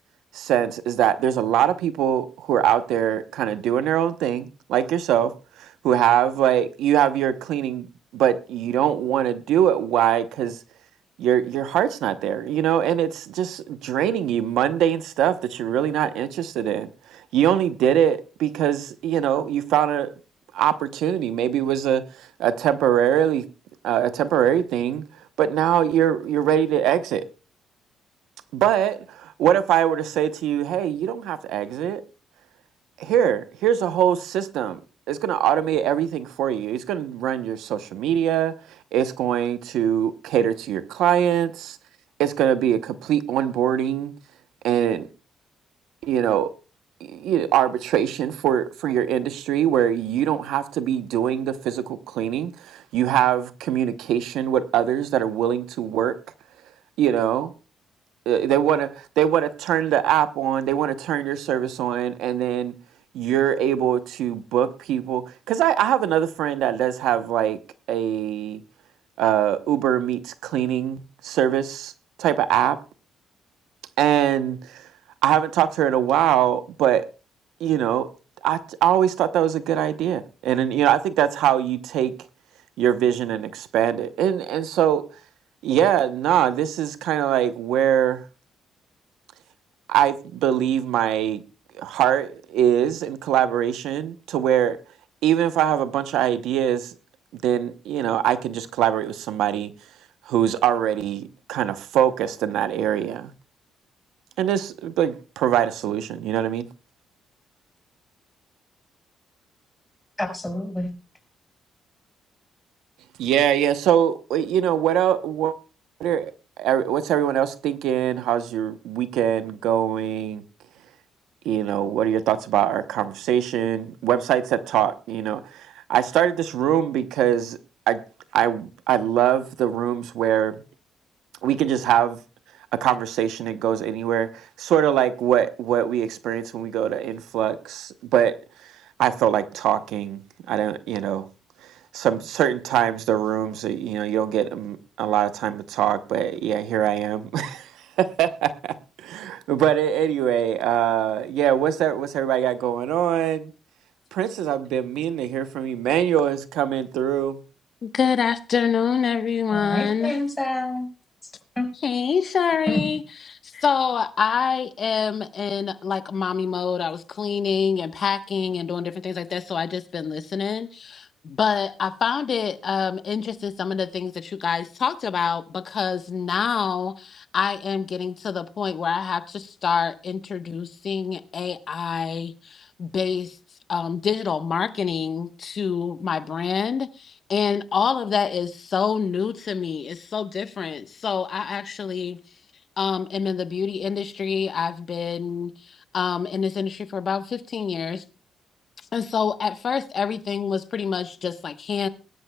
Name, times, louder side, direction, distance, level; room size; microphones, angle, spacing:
voice 1, 0.3-5.3 5.6-7.9 8.1-10.6 11.2-20.1 20.5-23.5 23.8-25.0 25.4-27.2 28.5-32.0 33.0-34.8 35.1-38.5 38.9-41.8 42.2-44.1 44.6-45.1 46.0-46.5 47.1-56.2 57.0-57.5 58.3-62.7 63.1-67.6 67.9-68.6 69.2-71.9 72.2-72.8 74.0-74.8 75.2-77.1 77.6-78.1 78.4-82.1 82.8-85.1 85.6-88.2 89.9-91.4 91.8-94.8 95.2-96.9 97.3-99.7 100.3-103.3 104.4-106.7 113.2-115.5 116.0-116.3 116.6-120.4 121.4-127.6 127.9-128.0 128.3-130.6 131.4-132.2 132.7-138.4 139.0-140.2 140.5-141.3 141.9-147.7 148.0-148.7 149.0-153.5 154.1-157.4, right 10 dB, 85° right, 0.8 m, -22 dB
voice 2, 110.2-110.9 159.5-160.9 161.6-161.7 162.7-162.8, left 1 dB, 10° left, 5.3 m, -27 dB
voice 3, 157.8-160.2 161.8-183.4 183.7-192.2 192.8-198.0 198.9-201.9, left 6 dB, 50° left, 1.1 m, -26 dB
22.5 x 12.5 x 2.3 m
cardioid pair, 90°, 0 cm